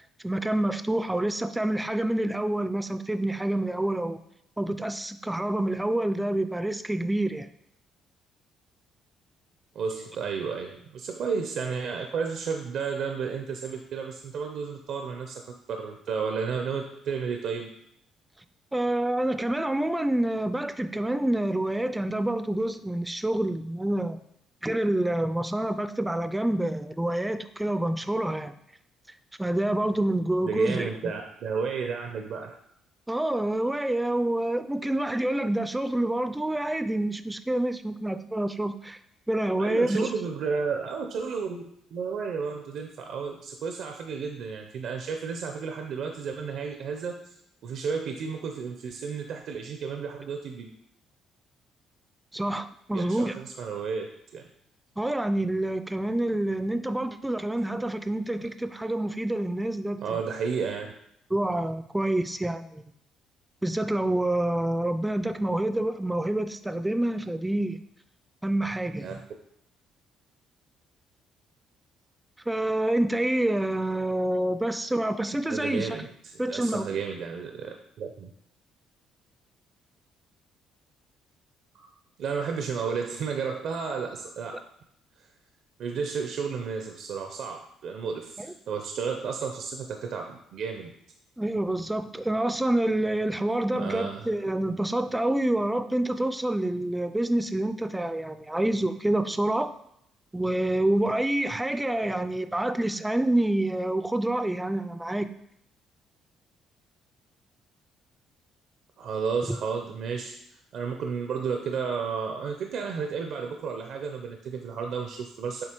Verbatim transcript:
في مكان مفتوح، او لسه بتعمل حاجه من الاول، مثلا بتبني حاجه من الاول، او او بتاسس الكهرباء من الاول، ده بيبقى ريسك كبير يعني. وسط، ايوه ايوه، بس كويس يعني، كويس الشاب ده ده ب- انت ثابت كده، بس انت برضه لازم تطور من نفسك اكتر انت، ولا ناوي ناوي تعمل ايه طيب؟ آه، انا كمان عموما آه، بكتب كمان روايات يعني، ده برضو جزء من الشغل، ان انا غير المصانع بكتب على جنب روايات وكده وبنشرها يعني. فده برضو من جو- ده جزء. جامد، ده ده هواية ده عندك بقى. اه هواية، وممكن الواحد يقول لك ده شغل برضو، عادي مش مشكلة، مش ممكن اعتبرها شغل غير هواية ايوه شغل مش. بال اه شغل بالهواية برضه تنفع، اه بس كويسة على فكرة جدا يعني. في انا شايف الناس على فكرة لحد دلوقتي زماننا هاي- هذا، وفي شباب كتير ممكن في في السن تحت ال عشرين كمان لحد دلوقتي بي- صح بيعشقوا مظبوط. حاجة اسمها روايات يعني. اه يعني ال- كمان ال- ان انت برضو لو كمان هدفك ان انت تكتب حاجة مفيدة للناس، ده اه ده بتبقى حقيقة يعني. موضوع كويس يعني. بالذات لو آه، ربنا اداك موهبة موهبة تستخدمها، فدي أهم حاجة يعني. يعني فأنت إيه آه، بس بس أنت لا ده زي شكل جامد، بتش اصلا ده الموهبة. جامد يعني. لا لا، ما بحبش المقاولات انا جربتها، لا ص- لا، مش ده الش- الشغل المناسب الصراحة، صعب يعني مقرف، لو اشتغلت اصلا في الصيف انت هتتعب جامد. أيوه بالظبط، أنا أصلا ال- الحوار ده بجد آه. يعني اتبسطت قوي، ويا رب أنت توصل للبيزنس اللي أنت تع- يعني عايزه كده بسرعة. و- وأي حاجة يعني ابعت لي اسألني آه، وخد رأيي يعني، أنا معاك. خلاص حاضر ماشي، انا ممكن برضو لو كده، انا كده كده هنتقابل بعد بكره ولا حاجه، نبقى نتفق في الحوار ده ونشوف بس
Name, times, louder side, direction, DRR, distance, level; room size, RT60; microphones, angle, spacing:
voice 1, 0.2-4.2 4.6-7.5 18.7-24.2 24.6-28.5 29.4-30.9 33.1-39.0 39.3-40.1 52.3-53.3 55.0-60.2 61.3-62.8 63.6-67.8 68.4-69.2 72.5-76.1 76.4-76.8 88.4-88.5 91.4-99.7 100.3-105.3, right 1 dB, 10° right, 11 dB, 0.4 m, -27 dB
voice 2, 9.7-17.7 30.4-32.6 39.6-47.2 47.6-50.7 52.9-54.4 60.0-60.9 69.0-69.1 75.5-78.3 81.7-81.9 82.2-84.6 85.2-85.3 85.8-90.9 93.7-94.3 109.0-110.4 110.7-115.6, right 5 dB, 65° right, 4 dB, 0.6 m, -32 dB
7.4 x 2.8 x 4.5 m, 0.75 s
cardioid pair, 80°, 0 cm